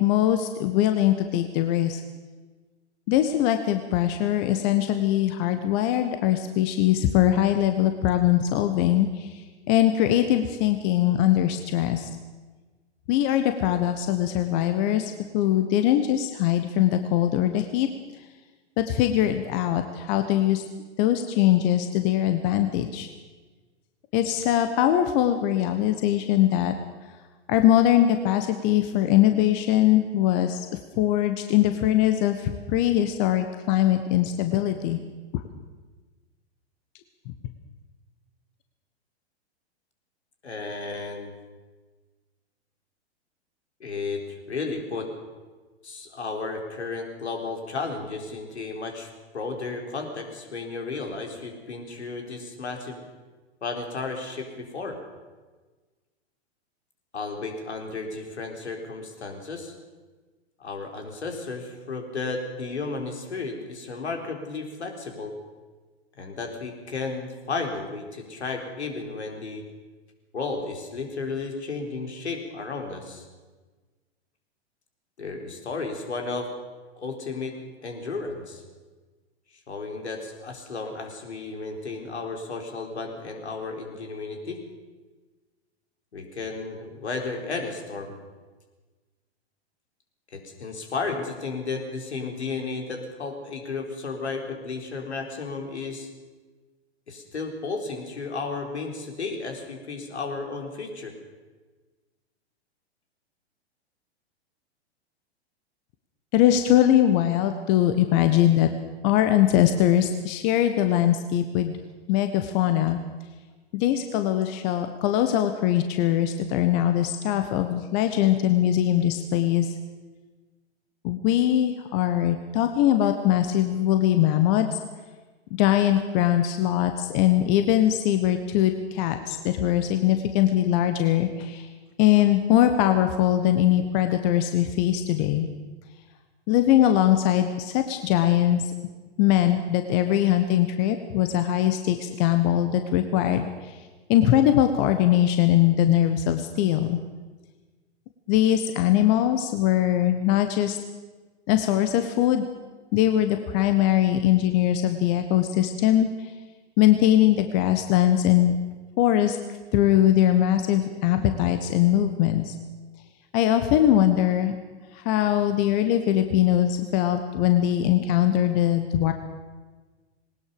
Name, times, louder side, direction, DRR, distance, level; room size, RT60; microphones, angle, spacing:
voice 1, 0.0-2.0 3.1-12.1 13.1-17.9 18.8-20.6 21.0-23.1 24.1-26.7 27.5-30.7 31.0-35.0 35.3-35.4 106.3-108.7 109.0-111.8 112.1-113.0 113.7-119.7 121.0-124.8 125.5-131.7 132.0-135.5 136.5-138.7 139.2-143.8 144.1-147.0 148.3-150.8 151.5-152.5 152.9-156.3 156.8-158.6 159.0-159.4 159.7-162.6 163.3-164.5 164.9-169.1, left 12 dB, 40° left, 8 dB, 1.4 m, -21 dB
voice 2, 40.4-41.3 43.8-45.1 45.8-53.0 53.6-55.0 57.1-59.7 60.6-65.3 66.1-69.6 70.3-73.3 75.2-76.5 77.0-77.6 77.8-78.6 79.7-84.6 86.1-88.2 90.3-96.1 97.1-101.1, left 4 dB, 75° left, 4 dB, 4.1 m, -33 dB
20.0 x 19.0 x 6.9 m, 1.3 s
figure-of-eight pair, 105°, 33 cm